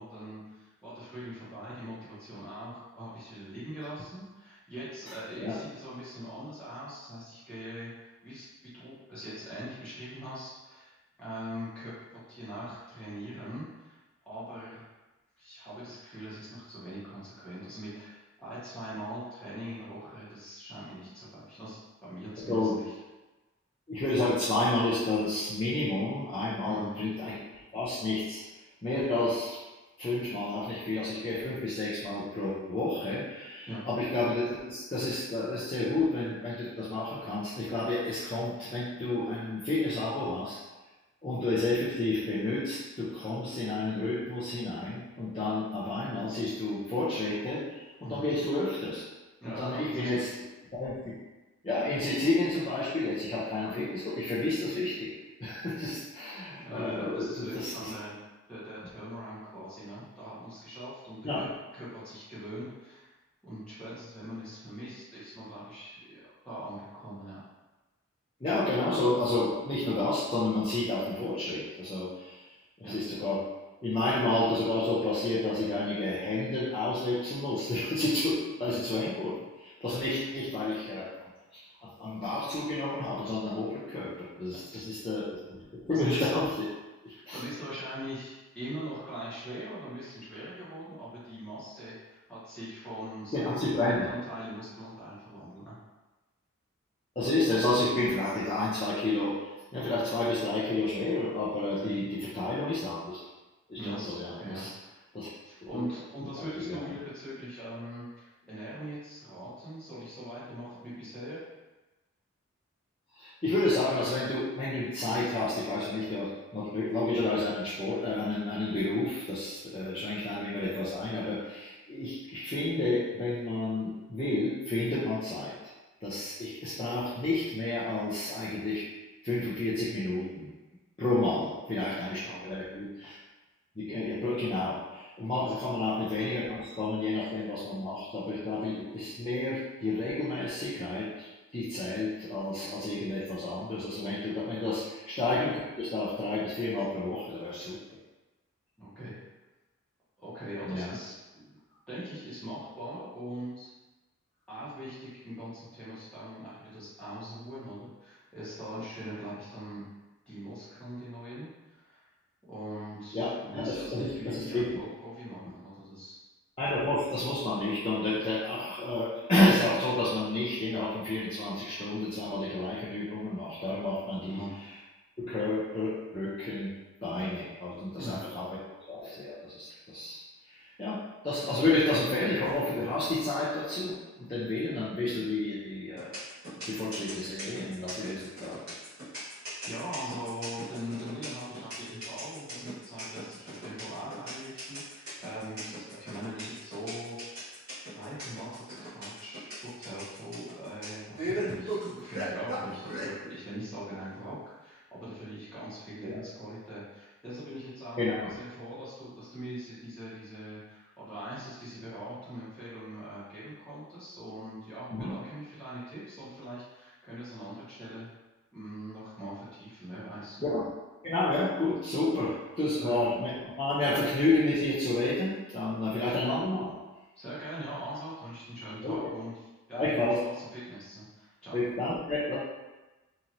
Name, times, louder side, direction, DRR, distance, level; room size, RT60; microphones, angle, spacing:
voice 1, 0.0-8.4 8.7-10.9 11.2-14.0 14.2-14.8 15.4-22.9 26.6-26.9 33.7-33.9 48.0-48.2 49.4-50.2 56.6-58.1 58.5-63.1 63.4-66.2 66.4-67.4 72.8-73.0 84.7-84.9 85.9-86.4 87.1-93.3 93.8-95.7 101.8-102.1 103.8-105.0 105.4-111.4 119.7-119.8 131.0-131.5 132.2-132.4 135.3-135.6 144.6-144.8 148.8-149.2 150.2-151.6 151.9-153.7 154.5-159.9 160.3-162.1 162.5-166.2 174.2-174.6 178.0-178.2 189.6-197.2 197.9-218.1 218.5-220.5 222.8-223.0 227.2-229.3 229.7-231.6, equal, 5° left, -12 dB, 1.2 m, -42 dB
voice 2, 22.4-22.8 23.9-27.4 27.7-28.4 28.8-29.6 30.0-40.6 41.2-49.0 49.5-50.3 50.8-51.0 51.6-55.1 55.4-57.9 61.2-61.4 68.4-72.4 72.8-73.5 73.8-81.1 81.5-86.5 87.0-87.4 93.3-94.1 97.2-103.2 103.7-104.7 105.1-105.3 105.7-105.8 106.4-106.9 113.2-125.5 126.0-128.9 129.2-130.5 131.0-133.2 133.8-147.8 150.6-150.9 163.1-164.8 166.6-174.4 175.2-176.7 177.0-178.5 178.9-186.1 186.7-188.6 201.3-201.4 208.0-208.3 214.9-215.2 220.4-220.7 221.0-226.7 228.8-229.0 229.7-230.2 231.5-232.4, left 2 dB, 25° left, -11 dB, 0.5 m, -31 dB
sound 1, 186.0-203.1, equal, 45° right, 1.4 m, -38 dB
2.9 x 2.7 x 2.6 m, 1.1 s
head